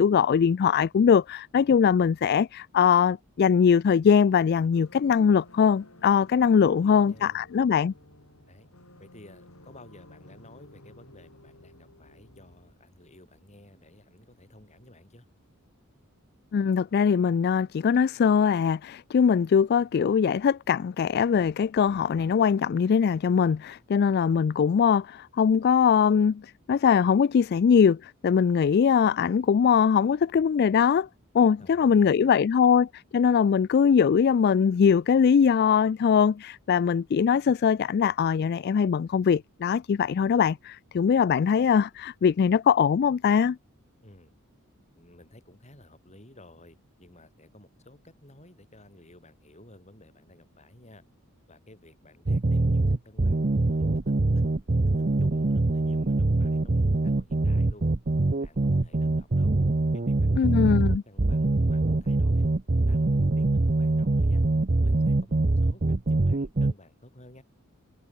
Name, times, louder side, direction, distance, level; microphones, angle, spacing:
voice 1, 0.0-7.9 16.5-26.4 26.7-31.1 31.3-43.6 60.4-61.0, left 7 dB, 45° left, 0.3 m, -22 dB
sound 1, 4.7-12.7, left 1 dB, 80° left, 7.1 m, -53 dB
voice 2, 6.6-7.4 8.5-8.7 9.0-15.3 31.5-32.3 44.0-44.3 44.9-51.0 51.5-54.4 55.0-57.8 58.4-59.5 59.9-62.5 62.8-64.4 64.8-67.4, left 1 dB, 30° left, 5.9 m, -53 dB
sound 2, 52.3-66.7, right 2 dB, 40° right, 0.7 m, -23 dB
head